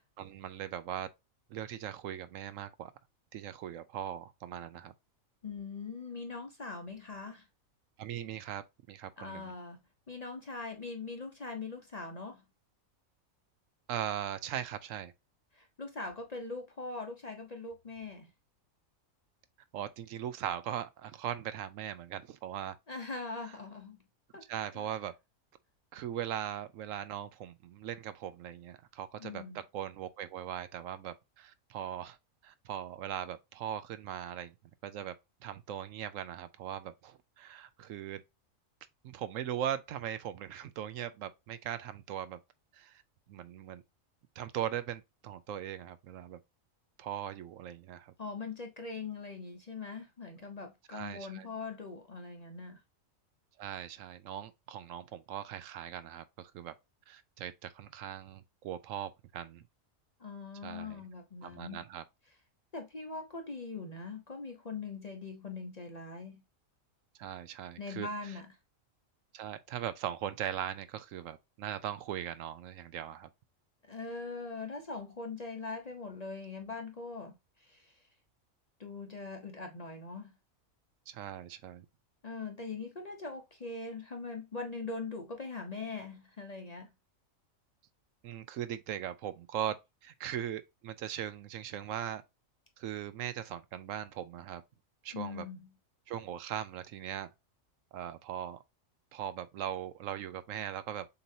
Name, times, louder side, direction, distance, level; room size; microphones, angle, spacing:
voice 1, 0.2-1.1 1.5-2.9 3.3-4.9 8.0-9.5 13.9-15.1 19.7-22.8 24.5-25.1 25.9-32.2 32.4-34.5 34.8-35.1 35.4-38.2 39.0-42.4 42.7-43.0 43.3-43.8 44.4-46.4 47.0-48.1 50.9-51.5 53.6-56.7 57.1-59.6 60.6-61.0 61.4-62.0 67.2-68.4 69.3-73.3 81.1-81.9 88.2-89.8 90.0-92.2 92.8-94.6 95.0-95.5 96.1-97.3 97.9-98.6 99.1-101.1, right 10 dB, 75° right, 0.9 m, -39 dB
voice 2, 5.4-7.5 9.2-9.8 10.1-12.4 15.5-18.3 22.9-24.0 24.3-24.4 24.7-24.9 29.2-29.6 48.2-52.8 60.2-61.8 62.7-66.4 67.8-68.5 73.9-78.0 78.8-80.3 82.2-86.9 95.1-95.7, left 4 dB, 35° left, 0.7 m, -42 dB
6.8 x 3.0 x 2.6 m
omnidirectional pair, 1.4 m